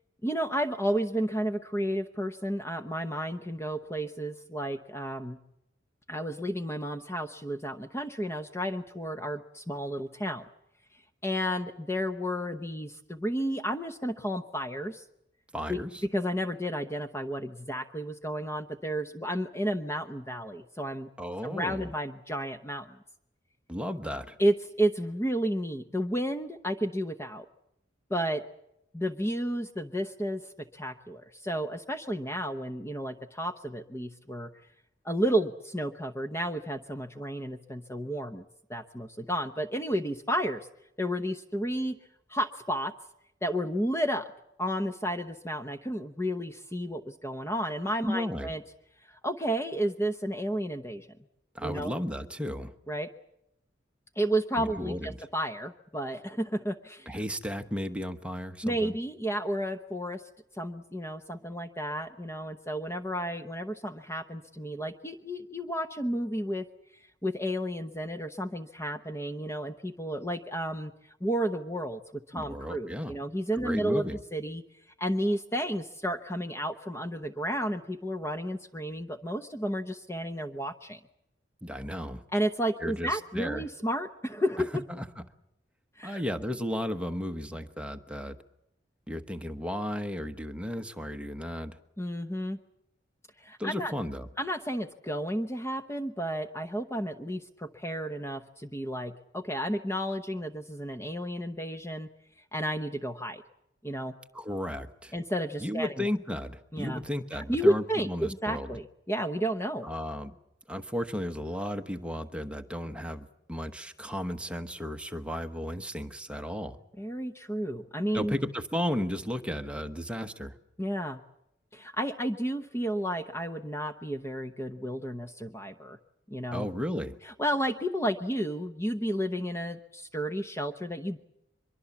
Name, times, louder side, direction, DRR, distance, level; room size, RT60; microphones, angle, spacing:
voice 1, 0.2-5.4 6.1-10.4 11.2-15.0 15.7-15.8 16.1-21.1 21.4-23.0 24.4-27.4 28.1-28.4 28.9-34.5 35.0-38.4 38.7-40.7 41.0-42.0 42.3-42.9 43.4-44.3 44.6-48.6 49.1-51.1 51.6-51.9 52.9-53.1 54.2-57.2 58.6-60.2 60.6-66.7 67.2-70.9 71.2-74.6 75.0-81.0 82.3-84.8 86.0-86.2 92.0-92.6 93.4-93.9 94.4-102.1 102.5-103.4 103.8-104.1 105.1-106.1 106.7-107.0 107.3-109.9 117.0-118.4 120.8-121.2 121.7-126.0 126.3-126.7 127.2-131.2, equal, 15° left, 7 dB, 0.9 m, -32 dB
voice 2, 15.5-16.0 21.2-21.9 23.7-24.4 48.0-48.5 51.5-52.7 54.6-55.2 57.1-58.9 72.3-73.1 73.6-74.2 81.6-82.2 82.8-83.6 84.9-85.2 86.0-88.4 89.1-91.8 93.6-94.3 104.3-105.1 105.6-108.7 109.8-110.4 110.7-116.8 118.1-120.5 126.5-127.2, equal, 5° right, 6 dB, 1.1 m, -34 dB
24.0 x 23.0 x 7.2 m, 0.82 s
head